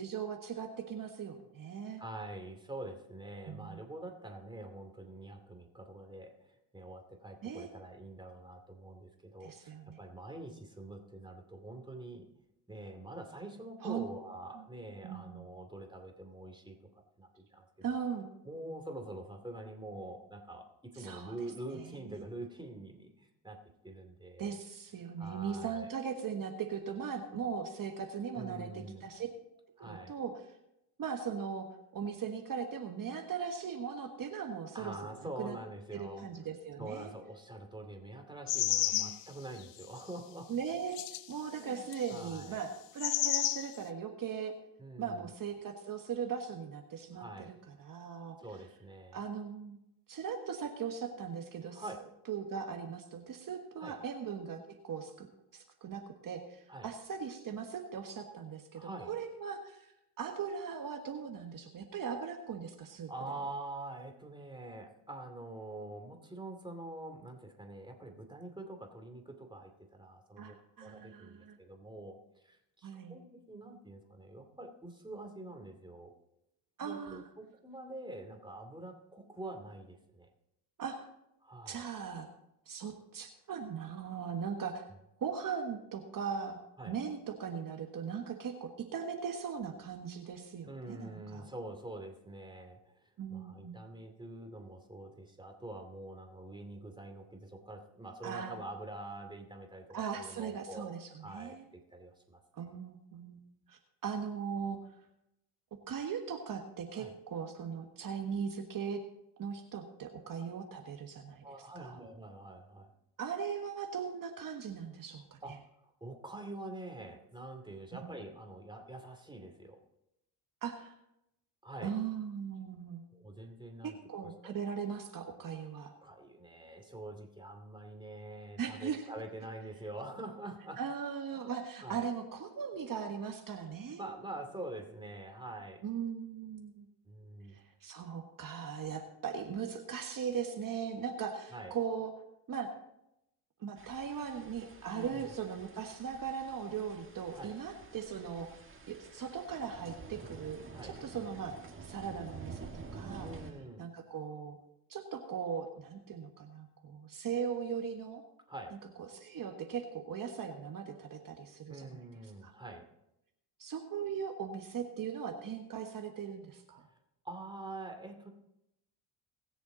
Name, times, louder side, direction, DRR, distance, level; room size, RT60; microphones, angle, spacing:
voice 1, 0.0-2.0 3.5-3.8 7.4-7.7 9.4-10.0 13.8-14.0 14.5-14.7 15.0-15.4 17.8-18.3 21.0-21.3 21.7-22.2 24.4-29.3 29.8-30.3 31.0-31.7 31.9-35.6 35.9-37.1 38.9-39.2 40.5-41.0 41.3-44.5 45.0-48.4 49.1-49.8 50.1-51.8 52.3-54.6 54.8-55.3 55.5-59.9 60.2-63.1 70.4-71.6 72.8-73.1 76.8-77.2 80.8-81.1 81.7-82.3 82.7-84.8 85.2-86.6 86.9-91.5 93.2-93.7 98.2-98.6 99.9-101.7 102.5-103.4 103.7-104.8 105.9-109.0 109.4-112.0 113.2-115.6 117.9-118.0 120.6-120.9 121.8-123.0 123.8-125.9 128.6-129.0 130.8-134.1 135.8-136.9 137.5-142.1 142.5-142.7 143.6-151.6 151.8-153.3 153.8-154.6 154.9-158.2 159.0-162.0 162.4-162.5 163.6-166.9, right 7 dB, 50° right, 4 dB, 1.4 m, -39 dB
voice 2, 2.0-12.3 12.7-16.8 17.2-18.0 18.4-23.6 23.8-24.5 25.2-25.9 28.3-29.1 29.8-30.1 34.7-36.3 36.8-40.5 41.4-42.6 44.8-45.3 47.1-47.6 48.4-49.2 51.7-52.0 53.8-54.0 56.7-56.9 58.7-59.1 63.1-70.5 70.8-76.1 76.8-80.3 81.4-81.9 86.8-87.0 90.7-100.9 101.2-102.6 107.0-107.1 111.4-112.9 115.4-115.6 115.8-119.8 121.6-121.9 123.1-124.5 126.0-130.8 131.3-131.5 131.8-132.0 134.0-135.8 137.0-137.6 141.5-141.7 144.9-145.3 147.3-147.6 150.7-151.0 153.2-153.9 158.5-158.8 161.7-162.9 167.2-168.3, right 2 dB, 10° right, 4 dB, 2.4 m, -46 dB
sound 1, 38.5-39.2 39.8-39.9 41.0-41.3 41.9-42.3 43.0-43.7, left 14 dB, 75° left, 0.8 m, -31 dB
sound 2, 143.8-153.5, right 4 dB, 30° right, 1.8 m, -50 dB
21.0 x 7.1 x 3.9 m, 0.84 s
cardioid pair, 85°, 43 cm